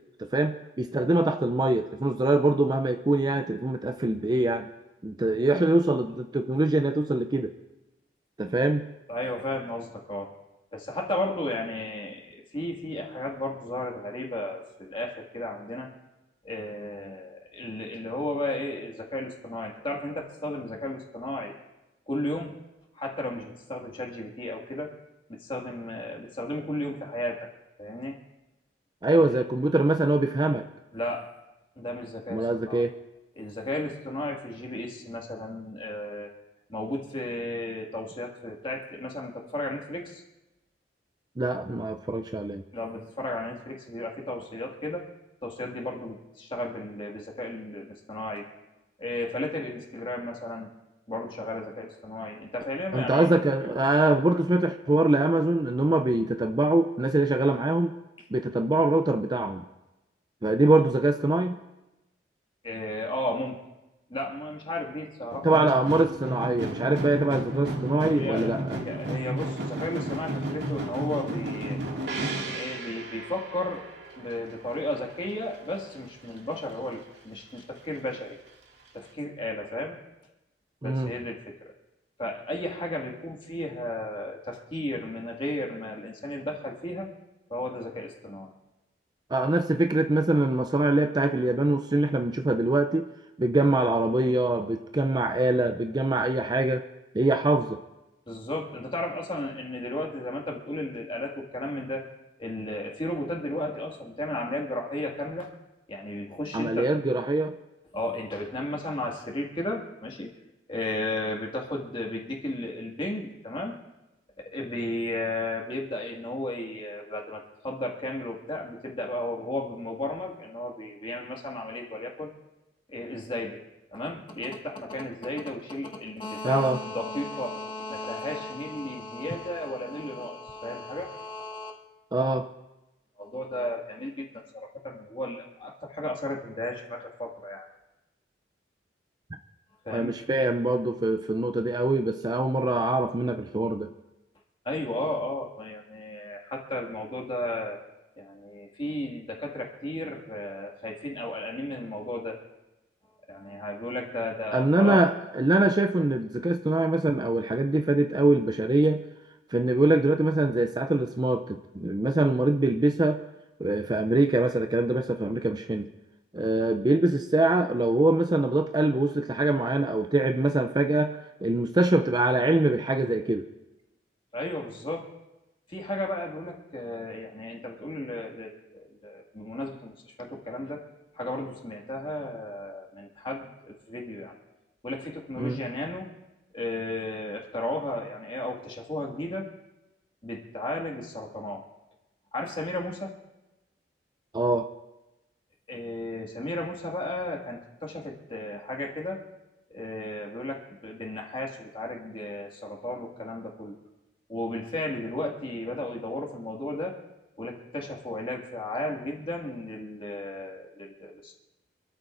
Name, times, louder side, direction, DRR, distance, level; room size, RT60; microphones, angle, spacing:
voice 1, 0.2-4.7 5.0-7.5 8.4-8.9 29.0-30.7 32.3-32.9 41.4-42.6 52.9-57.9 58.3-59.6 60.4-61.6 65.4-68.8 80.8-81.1 89.3-93.1 93.4-96.8 97.1-97.8 106.5-107.6 126.4-126.8 132.1-132.5 139.9-143.9 154.5-159.0 159.5-163.2 163.6-165.9 166.3-173.4 185.4-185.6 194.3-194.7, right 2 dB, 25° right, 7 dB, 0.5 m, -24 dB
voice 2, 9.1-10.3 10.7-15.9 16.4-21.6 22.1-22.6 22.9-24.9 25.3-27.5 27.8-28.2 29.1-29.2 30.9-31.3 31.8-32.8 33.4-36.3 36.7-40.2 42.7-45.1 45.4-48.5 49.0-50.7 51.1-53.3 53.6-53.8 62.6-63.6 64.1-65.7 67.9-71.8 72.2-73.9 74.2-78.4 78.9-80.0 80.8-81.5 82.2-87.1 87.5-88.5 98.3-102.1 102.4-105.5 105.9-107.0 107.9-110.3 110.7-113.8 114.4-122.3 122.9-123.6 123.9-131.8 133.2-137.7 139.8-140.2 144.6-147.8 148.2-152.4 153.3-155.0 174.3-175.1 175.7-180.8 181.1-184.3 184.8-186.1 186.5-189.5 190.2-191.6 192.3-193.1 195.7-199.2 199.7-203.7 204.3-207.0 207.4-211.3, left 1 dB, 30° left, 0 dB, 2.1 m, -34 dB
sound 1, 65.3-75.3 75.6-76.4 76.7-76.8, right 1 dB, 75° right, 2.2 m, -33 dB
26.5 x 13.5 x 2.6 m, 1.0 s
head